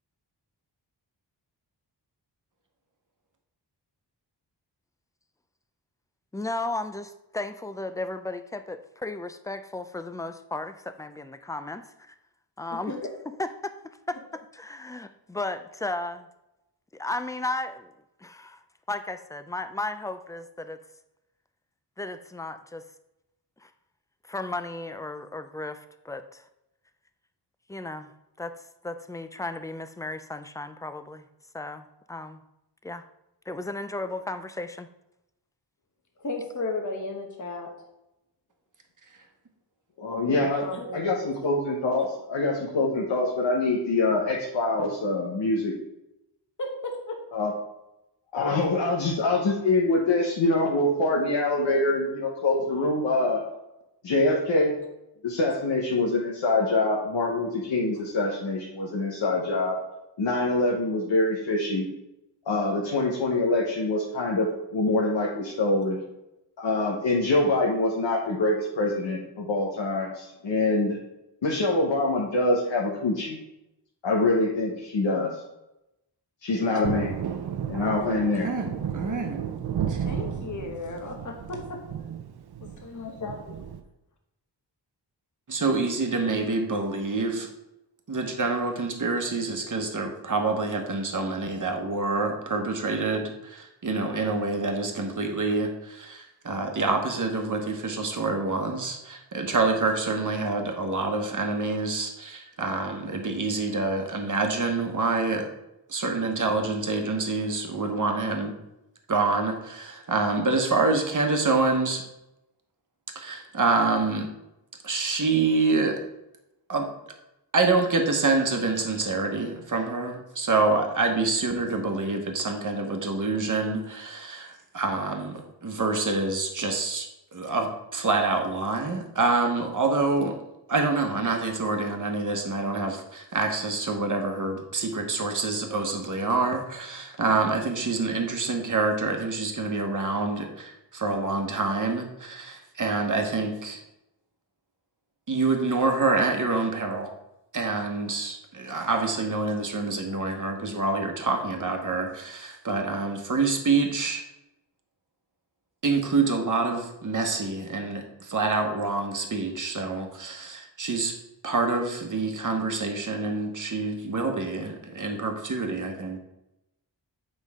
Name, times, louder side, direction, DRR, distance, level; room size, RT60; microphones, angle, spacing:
voice 1, 6.3-12.1 12.6-12.9 13.4-16.3 16.9-17.9 18.2-18.6 18.9-20.8 22.0-22.8 23.6-23.7 24.3-26.5 27.7-28.1 28.4-31.2 31.5-32.4 32.8-33.0 33.5-34.9, left 2 dB, 10° left, 9 dB, 0.3 m, -35 dB
voice 2, 36.2-37.7 40.3-41.1 46.6-47.1 80.0-81.8 82.6-83.6, left 2 dB, 40° left, 1 dB, 1.1 m, -34 dB
voice 3, 40.0-40.6 40.9-45.7 47.3-47.5 48.3-53.4 54.0-54.8 55.2-59.8 60.2-61.9 62.5-66.0 66.6-71.0 71.4-73.4 74.0-75.4 76.4-77.2 77.7-78.5, left 2 dB, 90° left, -2 dB, 1.1 m, -25 dB
Thunder, 76.8-83.8, right 8 dB, 60° right, 0.6 m, -33 dB
voice 4, 78.1-79.4 79.9-80.0 85.5-87.5 88.1-105.5 105.9-108.5 109.1-112.0 113.1-114.3 114.8-116.0 116.7-116.9 117.5-130.4 130.7-143.8 145.3-147.1 147.5-154.2 155.8-161.2 161.4-166.2, right 3 dB, 45° right, 4 dB, 1.1 m, -26 dB
7.6 x 5.3 x 3.6 m, 0.91 s
wide cardioid pair, 110°, 43 cm